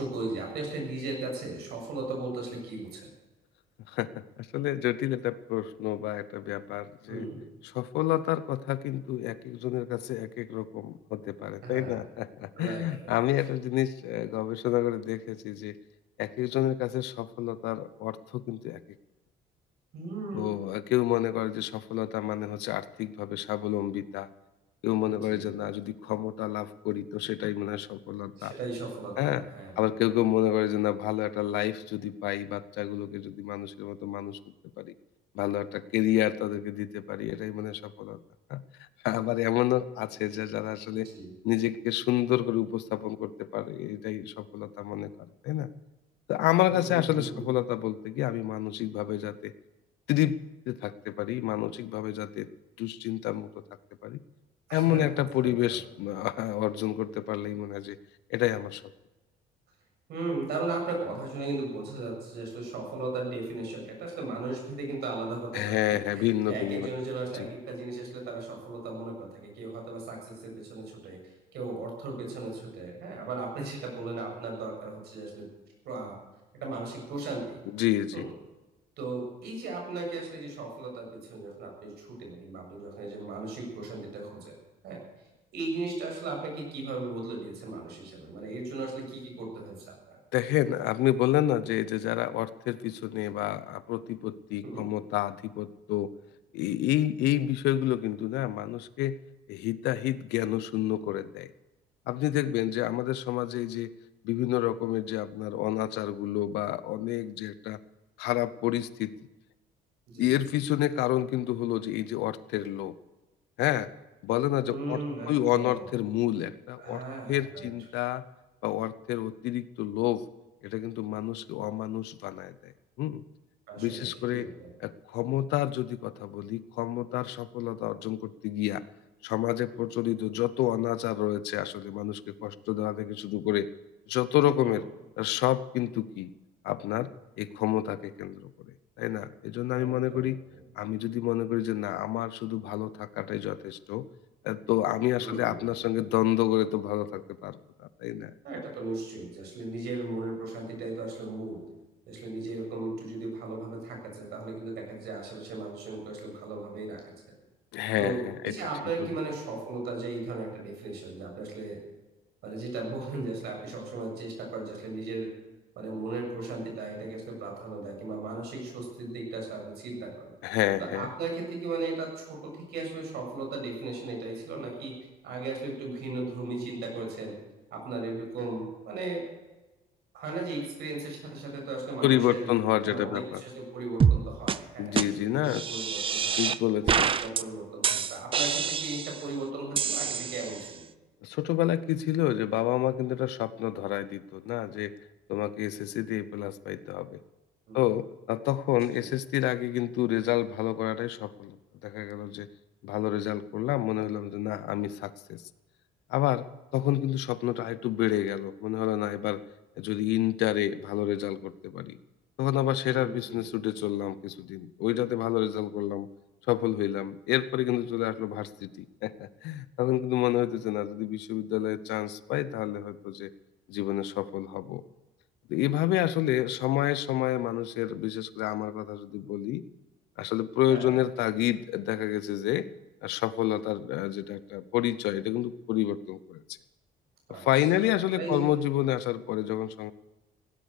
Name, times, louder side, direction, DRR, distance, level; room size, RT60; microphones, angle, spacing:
voice 1, 0.0-3.1 7.1-7.4 11.6-12.0 12.6-13.2 19.9-20.5 25.0-25.5 28.4-29.7 41.1-41.3 46.7-47.5 54.7-55.0 55.4-55.5 60.1-65.8 66.1-75.5 75.8-76.2 76.6-77.6 78.1-78.3 79.0-84.5 84.8-85.0 85.5-90.2 94.6-94.8 110.1-110.4 114.6-115.9 116.8-117.7 123.7-124.7 134.6-134.8 139.8-140.3 145.2-145.8 148.4-151.6 152.1-157.1 158.0-161.8 162.4-165.3 165.8-170.3 170.8-174.9 175.2-177.4 177.7-179.2 180.1-182.5 182.9-186.4 186.8-190.9 197.7-197.8 212.9-213.5 230.7-230.9 237.3-238.5, right 3 dB, 70° right, 1 dB, 7.4 m, -37 dB
voice 2, 4.4-7.2 7.6-15.8 16.2-18.8 20.3-24.3 24.8-28.5 29.2-29.4 29.8-34.4 34.8-34.9 35.3-38.2 38.5-38.6 39.0-41.1 41.4-45.7 46.3-49.5 50.1-50.4 50.7-52.5 52.8-53.5 54.0-54.2 54.7-58.0 58.3-58.8 65.5-66.9 67.3-67.5 77.7-78.3 90.3-96.1 96.5-99.2 99.5-101.5 102.1-103.9 104.2-107.8 108.2-109.1 110.2-113.0 113.6-113.9 114.2-117.0 117.3-118.2 118.6-120.2 120.6-122.7 123.0-123.2 123.8-124.5 124.8-128.8 129.2-133.7 134.1-134.8 135.2-136.3 136.6-137.1 137.4-140.4 140.8-144.1 144.4-148.3 157.7-158.5 159.0-159.1 170.4-171.1 182.0-183.4 184.8-185.7 186.4-187.1 191.2-194.9 195.3-197.2 197.7-201.6 201.8-202.5 202.8-205.4 206.1-206.4 206.7-209.4 209.8-212.0 212.4-216.1 216.5-223.3 223.7-224.8 225.5-229.6 230.2-232.6 233.0-236.4 237.3-239.9, left 14 dB, 85° left, 17 dB, 0.8 m, -29 dB
sound 1, 184.0-184.2 184.5-184.6 185.0-185.1 185.5-186.6 186.9-187.4 187.8-189.2 189.8-190.7, right 7 dB, 30° right, 0.6 m, -26 dB
16.5 x 11.5 x 6.7 m, 1.1 s
cardioid pair, 110°, 17 cm